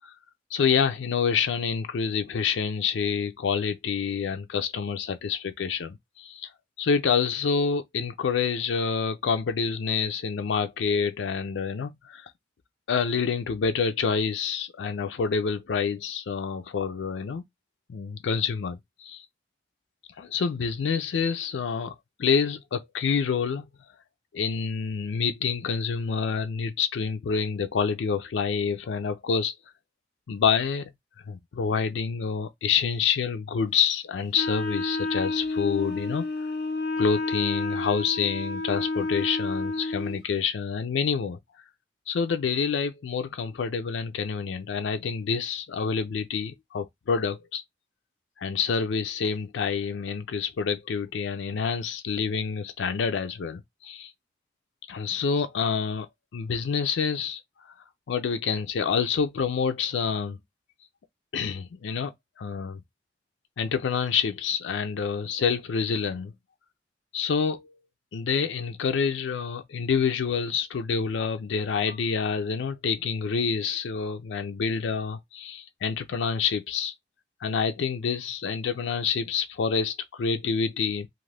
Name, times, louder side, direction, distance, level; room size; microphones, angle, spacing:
voice 1, 0.5-6.5 6.8-12.3 12.9-17.4 17.9-19.3 20.2-21.9 22.2-23.7 24.3-29.5 30.3-30.9 31.3-36.5 37.0-41.4 42.1-47.6 48.4-54.1 54.9-57.4 58.1-60.4 61.3-62.1 62.4-62.8 63.6-66.3 67.1-67.7 68.1-76.9 77.4-81.1, left 6 dB, 90° left, 0.4 m, -27 dB
Wind instrument woodwind instrument, 34.3-40.2, left 2 dB, 60° left, 0.8 m, -30 dB
2.5 x 2.4 x 3.2 m
head